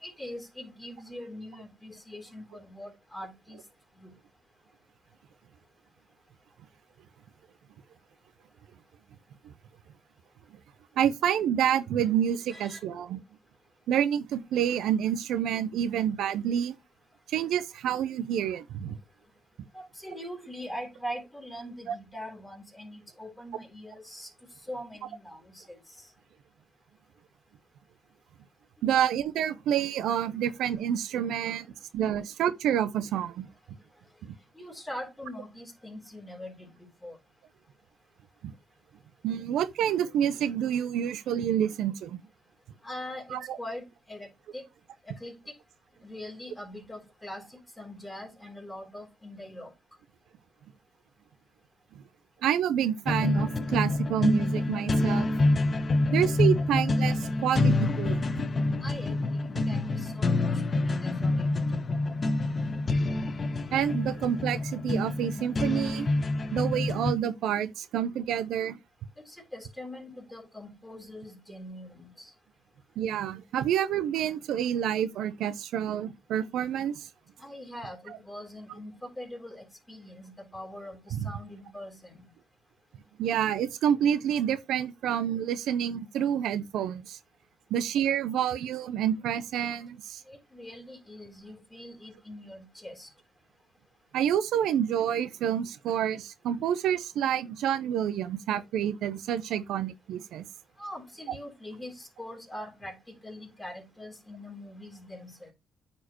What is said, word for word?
It is, it gives you a new appreciation for what artists do. I find that with music as well. Learning to play an instrument, even badly, changes how you hear it. Absolutely, I tried to learn the guitar once and it's opened my ears to so many nuances. The interplay of different instruments, the structure of a song. You start to notice things you never did before. Mm, what kind of music do you usually listen to? Uh, it's quite eclectic, eclectic, really a bit of classic, some jazz, and a lot of indie rock. I'm a big fan of classical music myself. There's a timeless quality to it. I agree, it can be so emotionally resonant. And the complexity of a symphony, the way all the parts come together. It's a testament to the composer's genius. Yeah. Have you ever been to a live orchestral performance? I have. It was an unforgettable experience, the power of the sound in person. Yeah, it's completely different from listening through headphones. The sheer volume and presence. It really is. You feel it in your chest. I also enjoy film scores. Composers like John Williams have created such iconic pieces. Oh, absolutely. His scores are practically characters in the movies themselves.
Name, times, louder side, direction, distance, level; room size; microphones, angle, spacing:
voice 1, 0.0-3.6 3.9-4.1 12.5-12.8 19.7-24.3 24.7-25.8 34.5-36.7 37.0-37.2 42.8-44.6 45.0-45.5 46.0-49.7 58.8-61.6 69.2-72.3 77.4-82.2 90.2-93.1 100.8-105.5, left 1 dB, 5° left, 3.4 m, -42 dB
voice 2, 11.0-13.2 13.9-16.7 17.3-19.0 28.8-31.7 31.9-33.5 34.2-34.3 38.4-38.5 39.2-42.2 43.3-43.6 51.9-52.0 52.4-55.3 56.1-58.2 63.7-66.1 66.5-68.8 73.0-77.1 78.1-78.2 81.1-81.3 83.2-87.2 87.7-90.2 94.1-100.4, right 9 dB, 80° right, 0.6 m, -28 dB
sound 1, 53.1-67.1, left 2 dB, 35° left, 0.8 m, -27 dB
9.3 x 4.4 x 3.0 m
cardioid pair, 90°, 0 cm